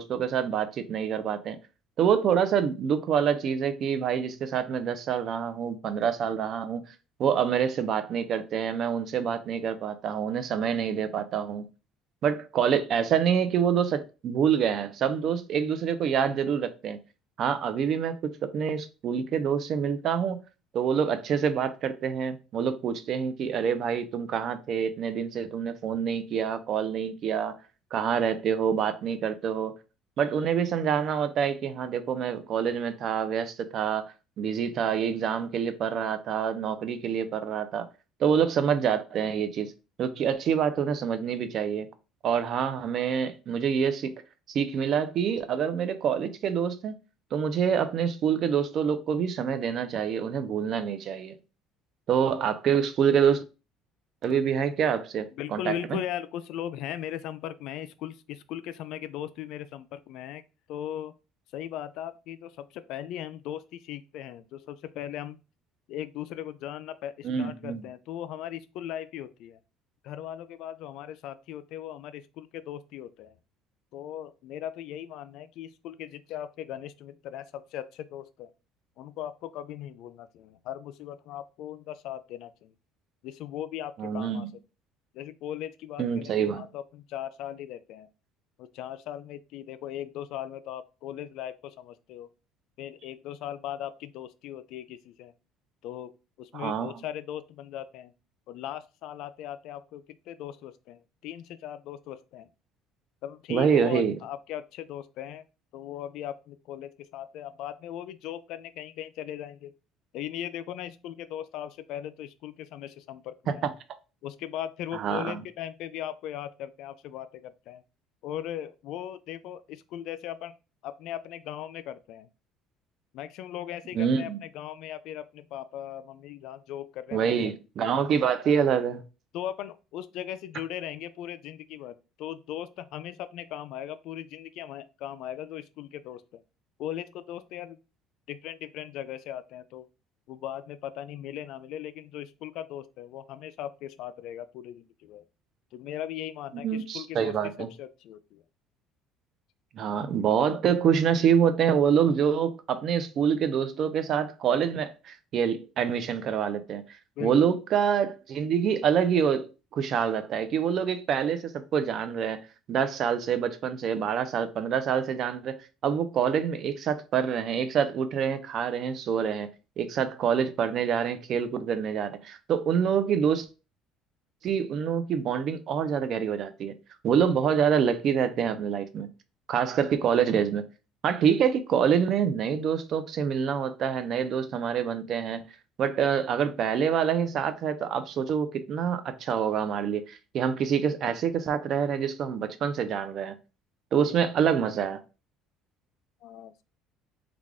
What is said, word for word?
दोस्तों के साथ बातचीत नहीं कर पाते हैं। तो वो थोड़ा-सा दुःख वाला चीज़ है कि भाई जिसके साथ मैं दस साल रहा हूँ, पंद्रह साल रहा हूँ, वो अब मेरे से बात नहीं करते हैं, मैं उनसे बात नहीं कर पाता हूँ, उन्हें समय नहीं दे पाता हूँ। बट कॉलेज ऐसा नहीं है कि वो दोस्त सच भूल गए हैं, सब दोस्त एक-दूसरे को याद ज़रूर रखते हैं। हाँ, अभी भी मैं कुछ अपने स्कूल के दोस्त से मिलता हूँ, तो वो लोग अच्छे से बात करते हैं। वो लोग पूछते हैं कि अरे भाई तुम कहाँ थे? इतने दिन से तुमने फ़ोन नहीं किया, कॉल नहीं किया, कहाँ रहते हो, बात नहीं करते हो। बट उन्हें भी समझाना होता है कि हाँ देखो मैं कॉलेज में था, व्यस्त था, बिज़ी था, ये एग्ज़ाम के लिए पढ़ रहा था, नौकरी के लिए पढ़ रहा था। तो वो लोग समझ जाते हैं ये चीज़, जो कि अच्छी बात है, उन्हें समझनी भी चाहिए। और हाँ, हमें मुझे ये सीख सीख मिला कि अगर मेरे कॉलेज के दोस्त हैं, तो मुझे अपने स्कूल के दोस्तों लोग को भी समय देना चाहिए, उन्हें भूलना नहीं चाहिए। तो आपके स्कूल के दोस्त अभी भी हैं क्या आपसे बिल्कुल कांटेक्ट में? बिल्कुल यार, कुछ लोग हैं मेरे संपर्क में, स्कूल स्कूल के समय के दोस्त भी मेरे संपर्क में हैं। तो सही बात है आपकी, जो सबसे पहली हम दोस्ती सीखते हैं, जो सबसे पहले हम एक दूसरे को जानना हुँ, स्टार्ट करते हुँ। हैं, तो वो हमारी स्कूल लाइफ ही होती है। घर वालों के बाद जो हमारे साथी होते हैं वो हमारे स्कूल के दोस्त ही होते हैं। तो मेरा तो यही मानना है कि स्कूल के जितने आपके घनिष्ठ मित्र हैं, सबसे अच्छे दोस्त हैं, उनको आपको कभी नहीं भूलना चाहिए। हर मुसीबत में आपको उनका साथ देना चाहिए, जिससे वो भी आपके काम आ हुँ, सके। जैसे कॉलेज की बात हुँ, करें सही तो वहाँ बात। तो अपन चार साल ही रहते हैं। और चार साल में इतनी देखो, एक दो साल में तो आप कॉलेज लाइफ को समझते हो, फिर एक दो साल बाद आपकी दोस्ती होती है किसी से, तो उसमें भी बहुत हाँ, सारे दोस्त बन जाते हैं। और लास्ट साल आते आते आपको कितने दोस्त बचते हैं? तीन से चार दोस्त बचते हैं। तब ठीक है, वही, वो वही। आपके अच्छे दोस्त हैं, तो वो अभी अपने कॉलेज के साथ है, अब बाद में वो भी जॉब करने कहीं कहीं चले जाएंगे। लेकिन ये देखो ना, स्कूल के दोस्त आपसे पहले तो स्कूल के समय से संपर्क में हैं, उसके बाद फिर वो कॉलेज के हाँ, टाइम पे भी आपको याद करते हैं, आपसे बातें करते हैं। और वो देखो, स्कूल जैसे अपन अपने अपने गांव में करते हैं, मैक्सिमम लोग ऐसे ही हुँ, करते हैं अपने गांव में, या फिर अपने पापा मम्मी जहाँ जॉब कर रहे हैं वही, वहीं करते हैं। गाँव की बात ही अलग है। तो अपन उस जगह से जुड़े रहेंगे पूरे जिंदगी भर, तो दोस्त हमेशा अपने काम आएगा, पूरी जिंदगी हमारे काम आएगा जो स्कूल के दोस्त है। कॉलेज को दोस्त यार डिफरेंट डिफरेंट जगह से आते हैं, तो वो बाद में पता नहीं मिले ना मिले, लेकिन जो स्कूल का दोस्त है वो हमेशा आपके साथ रहेगा पूरी जिंदगी भर। तो मेरा भी यही मानना है कि हुँ, स्कूल की सही दोस्ती बात है। सबसे अच्छी होती है। हाँ, बहुत खुशनसीब होते हैं वो लोग जो अपने स्कूल के दोस्तों के साथ कॉलेज में ये एडमिशन करवा लेते हैं। वो बिल्कुल लोग का जिंदगी अलग ही हो, खुशहाल रहता है कि वो लोग एक पहले से सबको जान रहे हैं, दस साल से, बचपन से, बारह साल, पंद्रह साल से जान रहे हैं। अब वो कॉलेज में एक साथ पढ़ रहे हैं, एक साथ उठ रहे हैं, खा रहे हैं, सो रहे हैं, एक साथ कॉलेज पढ़ने जा रहे हैं, खेल कूद करने जा रहे हैं। तो उन लोगों की दोस्ती, उन लोगों की बॉन्डिंग और ज्यादा गहरी हो जाती है। वो लोग बहुत ज्यादा लकी रहते हैं अपने लाइफ में, खास करके कॉलेज डेज में। हाँ ठीक है कि कॉलेज में नए दोस्तों से मिलना होता है, नए दोस्त हमारे बनते हैं। बट अगर पहले वाला ही साथ है तो आप सोचो वो कितना अच्छा होगा हमारे लिए, कि हम किसी के ऐसे के साथ रह रहे हैं जिसको हम बचपन से जान रहे हैं। तो उसमें अलग मजा है। हाँ,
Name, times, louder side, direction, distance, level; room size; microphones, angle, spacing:
voice 1, 0.0-1.6 2.0-6.8 7.2-11.7 12.2-17.0 17.4-20.4 20.7-27.6 27.9-29.7 30.2-34.0 34.4-37.9 38.2-39.7 40.0-41.9 42.2-44.1 44.5-46.9 47.3-51.3 52.1-53.4 54.2-56.0 67.2-67.8 84.0-84.5 86.0-86.6 96.5-96.9 103.5-104.2 113.5-113.6 114.9-115.4 123.9-124.4 127.1-129.0 146.6-147.7 149.7-156.8 157.2-162.4 162.7-165.6 165.8-169.5 169.8-173.5 174.4-176.7 177.0-179.1 179.5-180.7 181.0-185.4 185.8-193.3 193.9-195.0, right 7 dB, 50° right, 0.5 m, -26 dB
voice 2, 55.4-60.4 60.7-61.2 61.5-65.4 65.9-69.6 70.0-73.4 73.9-78.5 79.0-82.7 83.2-84.5 85.1-88.1 88.6-92.3 92.8-95.3 95.8-96.1 96.4-98.1 98.5-102.5 103.2-105.5 105.7-109.7 110.1-113.6 114.2-117.8 118.2-120.5 120.8-122.3 123.1-127.4 128.7-128.8 129.3-136.4 136.8-137.8 138.3-139.9 140.3-145.3 145.7-148.4 157.2-157.5 194.0-194.3 196.2-196.6, left 11 dB, 70° left, 0.3 m, -38 dB
3.3 x 2.3 x 3.6 m
cardioid pair, 110°, 0 cm